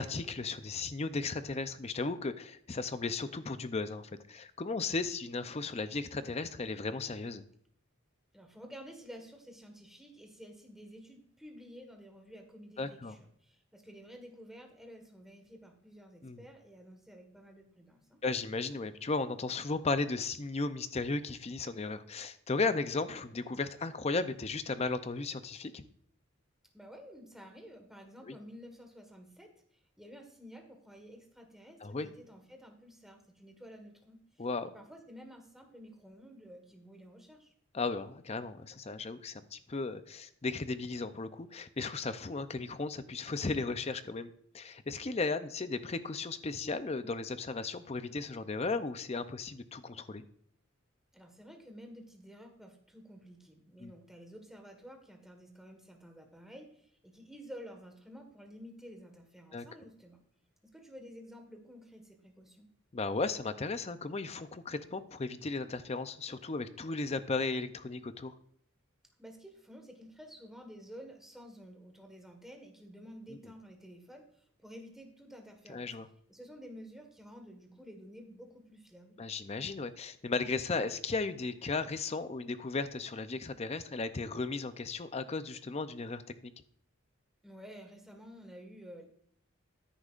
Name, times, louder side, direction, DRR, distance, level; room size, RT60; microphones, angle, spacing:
voice 1, 0.0-7.4 12.8-13.2 16.2-16.4 18.2-25.8 28.2-28.4 31.8-32.1 34.4-34.7 37.7-44.3 44.5-50.2 53.8-53.9 59.5-59.7 62.9-68.3 73.3-73.4 75.7-76.1 79.2-86.5, left 3 dB, 30° left, 11 dB, 0.5 m, -35 dB
voice 2, 8.3-18.2 26.7-29.5 30.0-37.5 51.1-60.2 60.6-62.7 69.2-74.3 74.6-75.9 76.3-79.2 87.4-89.0, equal, ahead, 3 dB, 1.5 m, -51 dB
13.5 x 10.0 x 2.5 m, 0.64 s
head